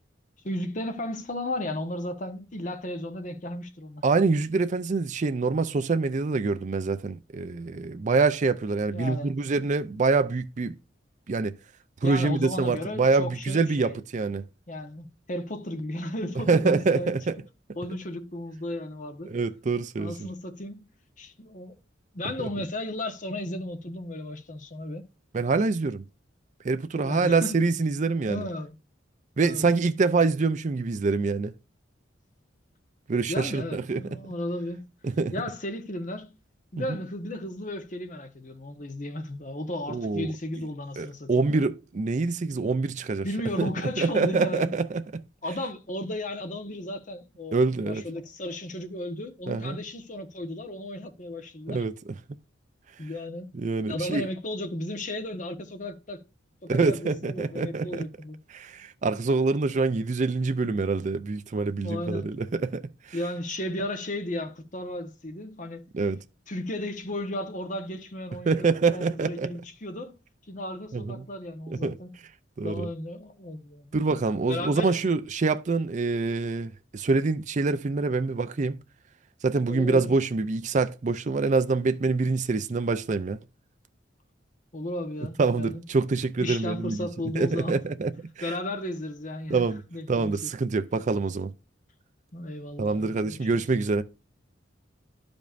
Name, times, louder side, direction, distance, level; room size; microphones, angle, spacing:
voice 1, 0.4-4.0 8.9-9.3 12.0-14.0 14.7-17.1 17.8-19.3 20.0-20.8 21.2-21.7 22.1-25.0 26.9-27.6 28.3-28.7 29.4-29.6 33.3-34.8 35.3-36.3 36.7-41.6 43.2-44.7 45.4-51.8 53.0-53.5 53.9-56.2 56.7-58.4 61.8-62.3 63.1-65.8 66.5-70.2 70.5-72.1 72.6-73.9 74.5-75.0 79.7-80.1 84.7-85.8 86.4-87.8 88.4-89.6 89.9-90.5 92.3-93.4, left 1 dB, 40° left, 1.1 m, -34 dB
voice 2, 4.0-10.7 11.3-11.6 12.0-14.4 16.5-17.4 19.3-20.3 22.4-22.6 25.3-26.0 26.6-28.5 29.4-31.5 33.1-34.2 35.0-35.3 36.8-37.0 39.9-40.3 41.0-43.3 43.6-43.7 44.0-45.2 47.5-48.0 49.5-49.8 51.7-52.2 53.5-54.3 56.7-58.1 58.5-63.2 65.9-66.2 68.5-69.5 70.9-71.2 71.7-72.0 72.6-72.9 73.9-78.8 79.4-83.4 85.4-87.1 87.3-88.5 89.5-89.8 90.1-91.5 92.8-94.0, right 3 dB, 40° right, 0.4 m, -26 dB
12.0 x 5.2 x 2.5 m
head